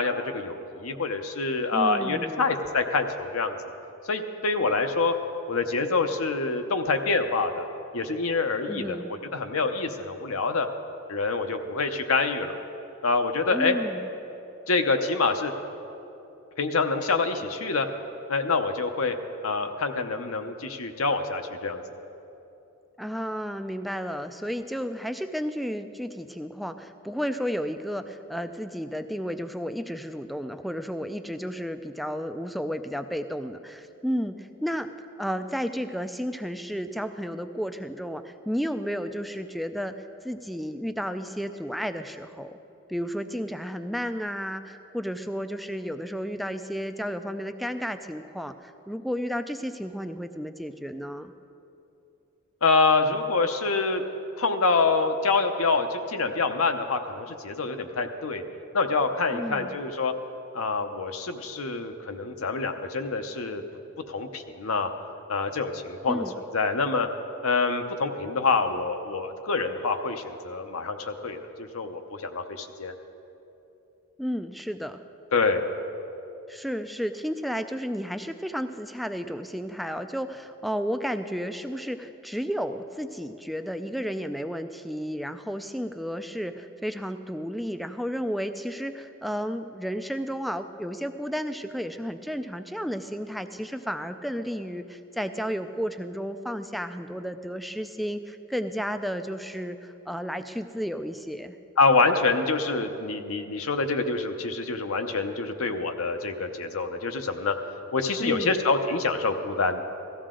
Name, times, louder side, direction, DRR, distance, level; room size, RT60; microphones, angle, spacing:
voice 1, 0.0-3.7 4.1-5.1 5.5-7.7 7.9-10.7 11.1-12.5 13.0-13.8 14.7-15.5 16.6-17.9 18.3-19.2 19.4-21.8 52.6-54.0 54.4-58.4 58.7-60.1 60.5-63.6 64.1-64.9 65.3-66.2 66.5-67.1 67.4-73.0 75.3-75.6 101.8-107.5 107.9-109.8, left 3 dB, 75° left, 6 dB, 0.8 m, -26 dB
voice 2, 1.7-2.5 8.7-9.1 13.5-14.1 23.0-34.9 35.2-39.9 40.2-42.6 42.9-51.3 59.3-59.7 66.1-66.4 74.2-75.0 76.5-101.5 108.2-108.5, equal, ahead, 8 dB, 0.4 m, -32 dB
17.5 x 14.0 x 3.8 m, 2.9 s
head